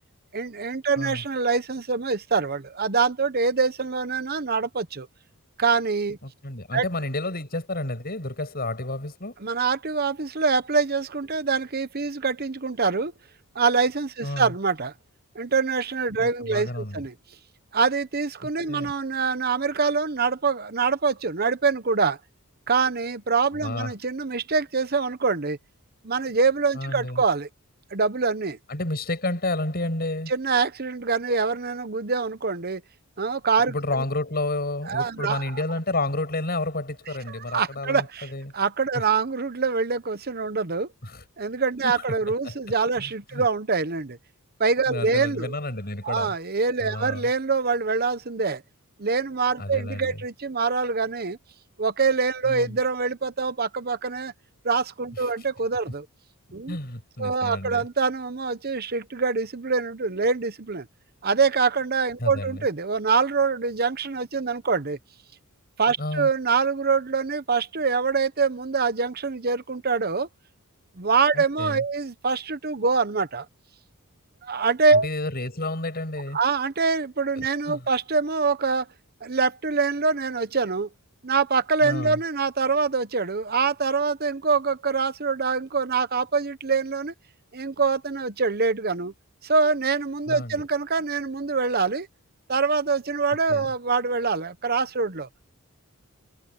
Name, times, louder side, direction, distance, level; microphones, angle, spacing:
voice 1, 0.3-5.1 5.6-6.2 6.7-6.8 9.4-13.1 13.5-14.9 15.3-17.1 17.7-22.2 22.7-25.6 26.0-27.5 27.9-28.6 30.3-32.8 33.2-34.0 34.9-35.4 37.5-40.9 41.4-44.2 44.6-45.5 46.0-48.6 49.0-51.4 51.8-54.3 54.6-56.1 56.5-56.8 57.2-60.9 61.2-65.0 65.8-70.3 71.0-73.5 74.4-75.1 76.3-78.9 79.2-80.9 81.2-87.1 87.5-89.1 89.4-92.1 92.5-95.4, right 4 dB, 45° right, 1.0 m, -24 dB
voice 2, 6.2-9.4 14.2-14.5 16.2-17.0 18.4-18.9 23.6-23.9 26.7-27.2 28.7-30.3 33.7-38.5 38.9-39.0 41.0-41.2 41.8-41.9 42.4-42.6 43.0-43.5 44.9-46.4 46.8-47.3 49.6-50.2 52.4-52.8 56.7-57.9 62.2-62.6 66.0-66.3 71.3-71.8 75.0-76.4 77.4-77.9 81.8-82.2 90.3-90.6 93.5-93.7, left 2 dB, 45° left, 6.7 m, -31 dB
head